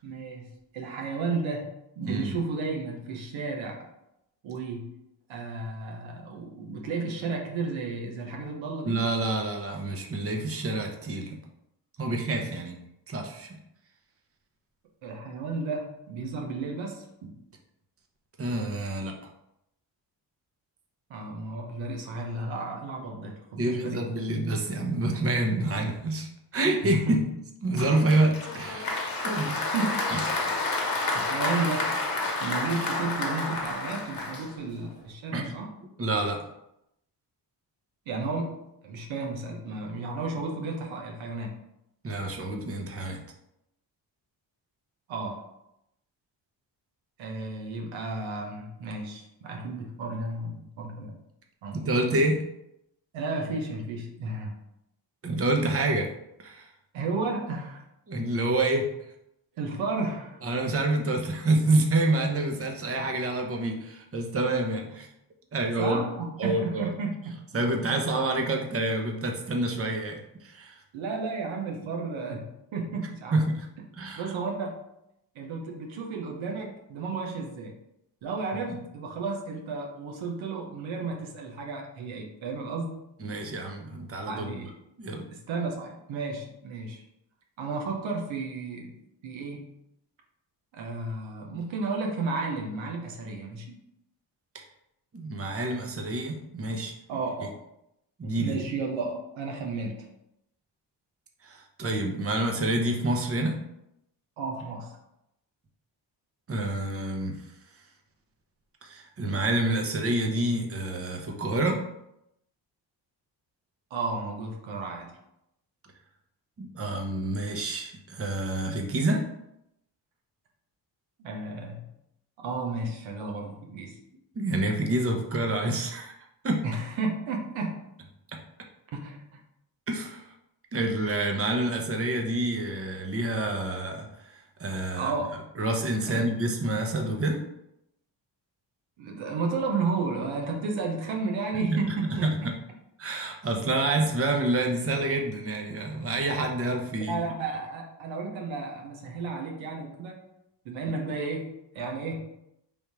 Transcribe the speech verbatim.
ماشي. الحيوان ده امم بنشوفه دايما في الشارع، و آه وبتلاقي في الشارع كتير زي زي الحاجات الضالة دي. لا لا لا لا، مش بنلاقيه في الشارع كتير. هو بيخاف يعني ما يطلعش في الشارع. الحيوان ده بيظهر بالليل بس. آه لا. اه، ما هو بريء صحيح. لا لا، العبط ده ما ايه كنتش بيظهر بريء. بالليل بس يا عم؟ باتمان عادي. بيظهر في اي وقت. الحيوان ده موجود كتير في جنينة الحيوانات، ومش موجود في ال- في الشارع، صح؟ لا لا. يعني هو مش فاهم مسألة ما، يعني هو مش موجود في جنينة الح- الحيوانات. لا مش موجود في الامتحانات. اه. آه، يبقى ماشي، اكيد بتفار يعني بتفار كمان. اه. انت قلت ايه؟ لا، مفيش مفيش. انت قلت حاجة. هو اللي هو ايه؟ الفار. انا مش عارف انت قلت ازاي مع انك ما سالتش اي حاجه ليها علاقه بيه. بس تمام يعني. ايوه هو. صح. هو الفار. بس انا كنت عايز اصعب عليك اكتر يعني، كنت هتستنى شويه يعني. لا لا يا عم، الفار. مش عارف. بص، هو انت انت بت- بتشوف اللي قدامك دماغه ماشيه ازاي. لو عرفت يبقى خلاص، انت وصلت له من غير ما تسأل الحاجه هي ايه. فاهم القصد؟ ماشي يا عم، تعالى دور بقى. يعني يلا. استنى، صحيح. ماشي ماشي. انا هفكر في في ايه. آه ممكن اقول لك في معالم معالم اثريه. ماشي. معالم اثريه، ماشي. اه. إيه؟ اديني. ماشي، يلا انا خمنت. طيب المعالم الاثريه دي في مصر هنا؟ اه، في مصر. آم، المعالم الاثريه دي آه، في القاهره؟ اه، موجودة في القاهرة عادي. آم، ماشي. آه، في الجيزه؟ اه. آه، ماشي، شغالة برضه في الجيش. يعني إيه في الجيزه وفي القاهره؟ عايز. المعالم الأثرية دي آه، ليها آه، اه. رأس إنسان وجسم أسد وكده؟ ما تقول له هو انت بتسأل بتخمن يعني. أصل أنا عايز فاهم اللي دي سهلة جدا يعني، أي حد يعرف لا ي- لا، انا قلت اما اما اسهلها عليك يعني وكده. بما انك بقى ايه يعني ايه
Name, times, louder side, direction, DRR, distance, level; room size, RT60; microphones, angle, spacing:
voice 1, 0.0-0.5 0.7-3.9 4.4-4.9 5.3-9.0 15.0-17.3 21.1-24.0 26.8-27.2 29.7-29.9 31.1-31.9 32.4-35.7 38.1-38.6 38.8-41.5 45.1-45.4 47.2-51.2 51.6-51.8 53.1-54.6 56.9-57.8 59.6-60.4 65.8-67.4 67.9-68.0 70.9-73.4 74.2-74.8 75.3-77.7 78.2-83.0 84.3-84.7 85.3-87.0 87.6-89.0 89.2-89.7 90.7-93.8 97.1-97.6 98.3-100.1 104.4-104.9 113.9-115.1 121.2-121.8 122.4-124.0 126.6-127.8 128.9-129.2 134.9-135.3 136.1-136.2 139.0-142.5 147.1-150.2 150.6-152.3, right 3 dB, 85° right, 1 dB, 0.9 m, -33 dB
voice 2, 2.0-2.4 8.8-11.4 12.0-12.8 13.1-13.6 18.4-19.2 23.6-27.2 27.6-29.6 30.1-30.3 35.3-35.5 36.0-36.4 42.0-43.2 51.7-52.4 55.2-56.1 56.4-56.7 58.1-58.9 60.4-65.1 65.5-66.1 66.4-66.9 67.5-70.8 73.3-73.7 74.0-74.3 78.7-78.8 83.2-84.7 85.0-85.3 94.5-94.6 95.1-96.9 98.2-98.6 101.4-103.6 106.5-107.4 108.8-111.8 116.6-119.2 124.4-126.1 126.4-126.6 128.3-128.4 129.9-130.3 130.7-135.1 135.6-137.4 141.7-141.8 142.2-142.5 143.0-147.2, right 2 dB, 30° right, 2 dB, 0.8 m, -28 dB
Applause, 27.8-34.9, left 2 dB, 50° left, 1.0 m, -30 dB
3.5 x 2.7 x 4.6 m, 0.83 s
cardioid pair, 65°, 45 cm